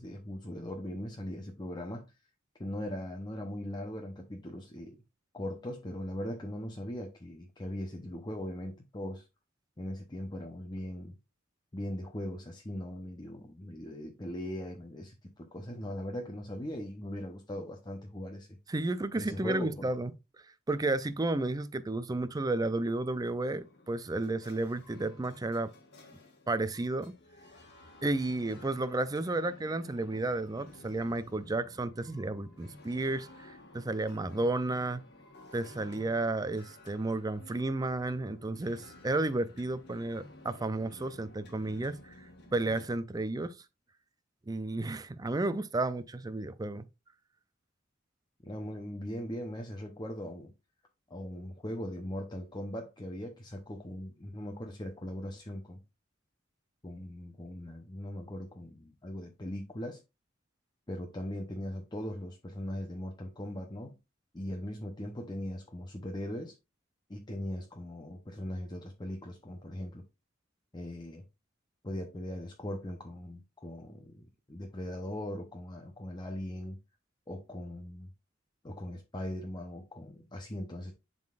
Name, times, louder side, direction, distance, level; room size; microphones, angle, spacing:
voice 1, 0.0-2.1 2.6-5.0 5.3-9.3 9.8-11.2 11.7-18.6 19.2-19.9 48.4-50.5 51.1-55.8 56.8-60.0 60.9-64.0 64.3-66.5 67.1-70.0 70.7-71.2 71.8-76.8 77.3-78.1 78.6-80.9, left 1 dB, 20° left, 0.8 m, -40 dB
voice 2, 18.7-20.1 20.7-25.7 26.5-27.1 28.0-35.0 35.5-42.1 42.5-43.6 44.5-46.9, right 2 dB, 20° right, 0.4 m, -32 dB
sound 1, 23.5-42.9, left 2 dB, 60° left, 1.6 m, -54 dB
11.0 x 3.9 x 2.5 m
head